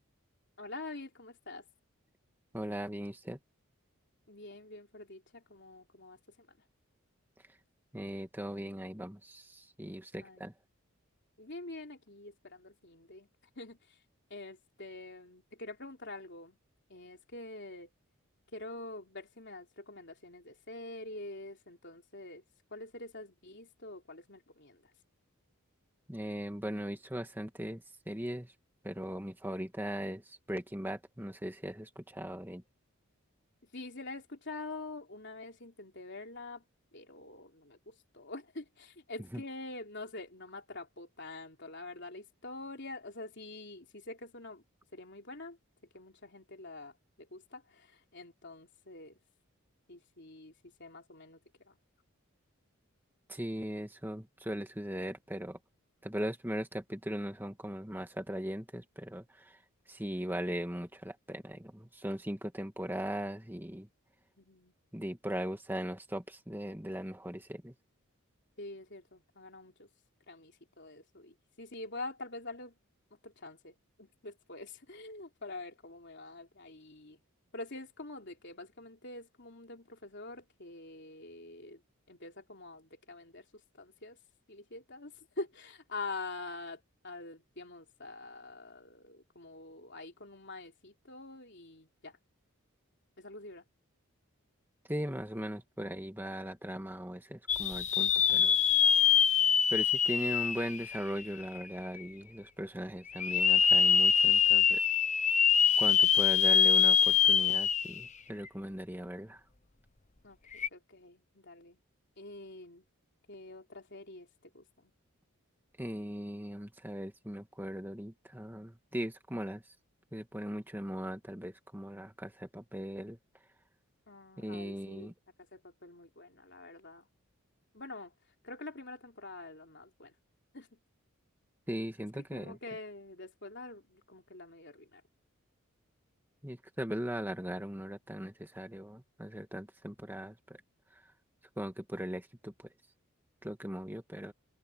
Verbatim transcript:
Hola David, ¿cómo estás? Hola, bien, ¿y usted? Bien, bien por dicha, ¿cómo, cómo va esta semana? Eh, todo bien, ahí vamos. ¿Y usted qué Ay, tal? bien, bien, aquí esperando el fin de... Este, te quería preguntar algo. Es que quiero ver si me das recomendaciones de series, entonces, ¿cuáles series has visto o cuáles me recomiendas? Eh, bueno, he visto bastantes series, pero mi favorita es Breaking Bad. No sé si has escuchado de ella. Sí, sí la he escuchado, una vez intenté verla, pero no me gustó. Es que, no sé, no me atrapó tanto, la verdad, la historia. O sea, sí, sí sé que es una serie muy buena, sé que mucha gente la le gusta, entonces, y sí, sí sé más o menos de qué va. Sí, eso suele suceder, pero tal vez los primeros capítulos no son como los más atrayentes, pero sí vale mucho la pena, digamos. Son cinco temporadas y, Ujú. y por algo está en los tops de, de las mejores series. Sí, es cierto, ha ganado muchos Grammys y todo eso. Y sí, sí, voy a tal vez darle otra chance después para ver cómo me va ahí. Pero sí es como de que básicamente es como un, de un profesor que empieza como de que a vender sustancias ilícitas a, a, digamos, a, como ahí con un maecito y ya. Es algo así, ¿verdad? Sí, más o menos por ahí va la trama o ese es como el punto, pero Pero sí tiene un buen desarrollo, la verdad, y los personajes también atraen mucho, entonces, cuanto puedas darle una oportunidad, sí, te recomendaría verla. Ok, ok, dale. Eh, ¿qué otras series te gustan? Eh, vamos a ver si me acuerdo ahorita. Sí, es como las que se ponen mucho de moda, tal vez como La Casa de Papel. Ah, ay, sí, eh, La Casa de Papel muy buena, la verdad. Bueno, creo que la primera temporada es la más buena. sí, Es siento que como que, que que después la, como que la medio arruinaron. y es que tal vez la alargaron, no era tan necesario hacer tantas temporadas, pero supongo que por el éxito, pues, lo que movió, pero...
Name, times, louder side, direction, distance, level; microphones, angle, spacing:
voice 1, 0.6-1.7 4.3-6.6 10.2-10.4 11.4-13.3 13.6-14.0 14.3-16.6 16.9-17.9 18.5-22.4 22.7-24.9 33.7-36.7 36.9-44.6 44.9-45.6 45.9-49.2 49.9-50.5 50.8-51.8 64.4-64.7 68.6-69.9 70.3-72.8 73.1-77.2 77.5-84.2 84.5-92.2 93.2-93.6 100.0-100.4 106.2-106.4 110.2-111.8 112.2-112.8 113.3-114.9 124.1-125.1 125.4-127.1 127.7-128.1 128.4-130.2 130.5-130.8 132.1-135.0, left 2 dB, 50° left, 3.6 m, -46 dB
voice 2, 2.5-3.4 7.9-10.5 26.1-28.5 28.8-32.6 39.3-39.4 53.3-55.6 56.0-59.6 59.9-63.9 64.9-67.7 94.9-98.6 99.7-104.8 105.8-109.4 115.8-119.6 120.1-123.2 124.4-125.1 131.7-132.6 136.4-140.6 140.9-141.0 141.6-142.7 143.4-144.3, equal, 10° right, 2.0 m, -39 dB
sound 1, 97.5-101.4 102.0-102.1 103.1-108.1 108.5-108.6 110.5-110.7, left 7 dB, 35° left, 1.1 m, -25 dB
head